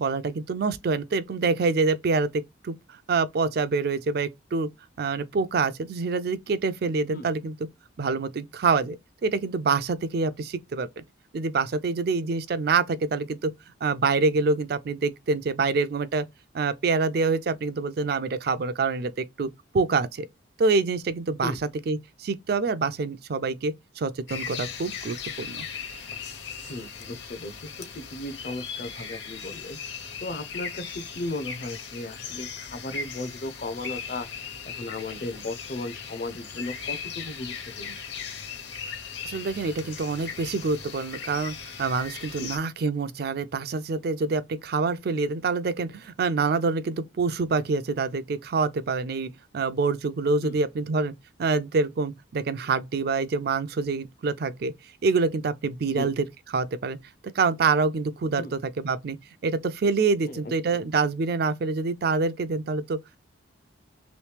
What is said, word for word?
কলাটা কিন্তু নষ্ট হয় না। তো এরকম দেখাই যায় যে পেয়ারাতে একটু আ পচা বের হয়েছে বা একটু আ মানে পোকা আছে। তো সেটা যদি কেটে ফেলিয়ে দেন হুম। তাহলে কিন্তু ভালো মতোই খাওয়া যায়। তো এটা কিন্তু বাসা থেকেই আপনি শিখতে পারবেন। যদি বাসাতেই যদি এই জিনিসটা না থাকে তাহলে কিন্তু আ বাইরে গেলেও কিন্তু আপনি দেখতেন যে বাইরে এরকম একটা আ পেয়ারা দেয়া হয়েছে আপনি কিন্তু বলতেন, "না আমি এটা খাবো না। কারণ এটাতে একটু পোকা আছে।" তো এই জিনিসটা কিন্তু হুম। বাসা থেকেই শিখতে হবে আর বাসায় সবাইকে সচেতন করা খুব গুরুত্বপূর্ণ। হুম, বুঝতে পেরেছি। সত্যি খুবই চমৎকারভাবে আপনি বললেন। তো আপনার কাছে কি মনে হয় যে আসলে খাবারের বর্জ্য কমানোটা এখন আমাদের বর্তমান সমাজের জন্য কতটুকু গুরুত্বপূর্ণ? আসলে দেখেন এটা কিন্তু অনেক বেশি গুরুত্বপূর্ণ। কারণ আ মানুষ কিন্তু জি। না খেয়ে মরছে। আর তার সাথে, সাথে যদি আপনি খাবার ফেলিয়ে দেন তাহলে দেখেন আ নানা ধরনের কিন্তু পশু-পাখি আছে তাদেরকে খাওয়াতে পারেন। এই আ বর্জ্যগুলোও হুম, যদি আপনি ধরেন আ যেরকম দেখেন হাড্ডি বা এই যে মাংস যেইগুলো থাকে এগুলো কিন্তু আপনি জি। বিড়ালদেরকে খাওয়াতে পারেন। তো কারণ তারাও কিন্তু হুম, ক্ষুধার্ত থাকে বা আপনি এটা তো ফেলিয়েই হ্যাঁ, দিচ্ছেন। তো এটা একদম। ডাস্টবিনে না ফেলে যদি তাদেরকে দেন তাহলে তো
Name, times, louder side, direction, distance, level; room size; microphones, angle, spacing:
voice 1, 0.0-4.7 5.0-7.6 8.0-9.0 9.2-11.0 11.3-13.5 13.8-16.3 16.5-19.5 19.7-20.3 20.6-21.5 21.9-25.6 39.2-51.1 51.4-54.7 55.0-56.3 56.5-57.0 57.3-59.2 59.4-63.0, right 4 dB, 50° right, 0.4 m, -26 dB
sound 1, 24.3-42.6, left 6 dB, 60° left, 1.0 m, -38 dB
voice 2, 26.7-29.8 30.2-34.3 34.6-38.0 42.4-42.5 50.4-50.6 55.8-56.1 58.4-58.5 60.2-60.4, left 2 dB, 45° left, 0.6 m, -36 dB
3.1 x 3.0 x 3.3 m
head